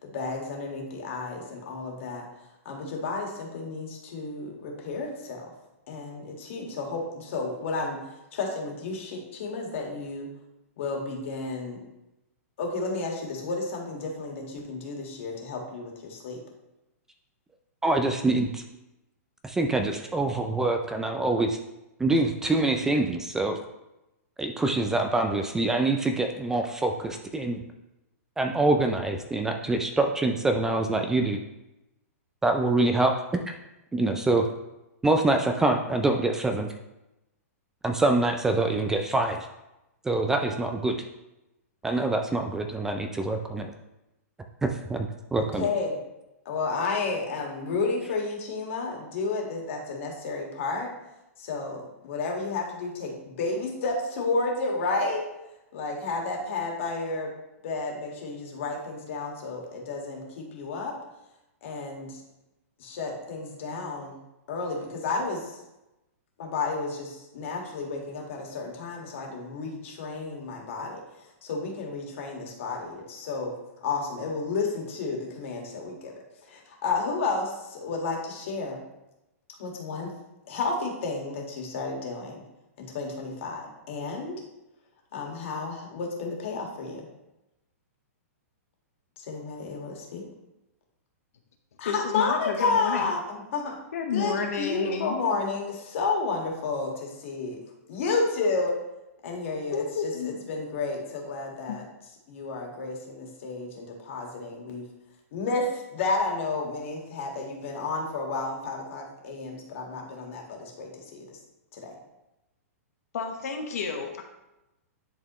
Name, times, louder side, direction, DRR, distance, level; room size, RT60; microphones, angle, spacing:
voice 1, 0.0-2.3 2.7-5.5 5.9-10.3 10.8-11.8 12.6-16.4 40.4-40.7 45.5-46.0 46.5-50.9 51.4-55.2 55.7-57.3 57.6-60.9 61.6-62.2 62.8-64.2 64.5-65.6 66.4-76.1 76.4-78.8 79.6-80.1 80.4-82.4 82.8-84.4 85.1-87.1 89.2-90.3 91.8-93.8 94.1-97.6 97.9-98.8 99.2-101.9 102.3-104.8 105.3-111.4 111.7-112.0, left 3 dB, 55° left, 0 dB, 1.9 m, -31 dB
voice 2, 17.8-18.6 19.4-21.6 22.0-23.6 24.4-27.6 28.4-31.4 32.4-33.5 33.9-34.5 35.0-36.7 37.8-39.4 40.0-41.0 41.8-43.7 44.6-45.7, right 2 dB, 5° right, 4 dB, 0.3 m, -25 dB
voice 3, 91.8-93.0 93.9-95.2 99.7-100.4 101.7-101.8 113.1-114.2, left 6 dB, 75° left, 3 dB, 1.0 m, -30 dB
10.5 x 4.1 x 3.0 m, 0.95 s
hypercardioid pair, 160°, 8 cm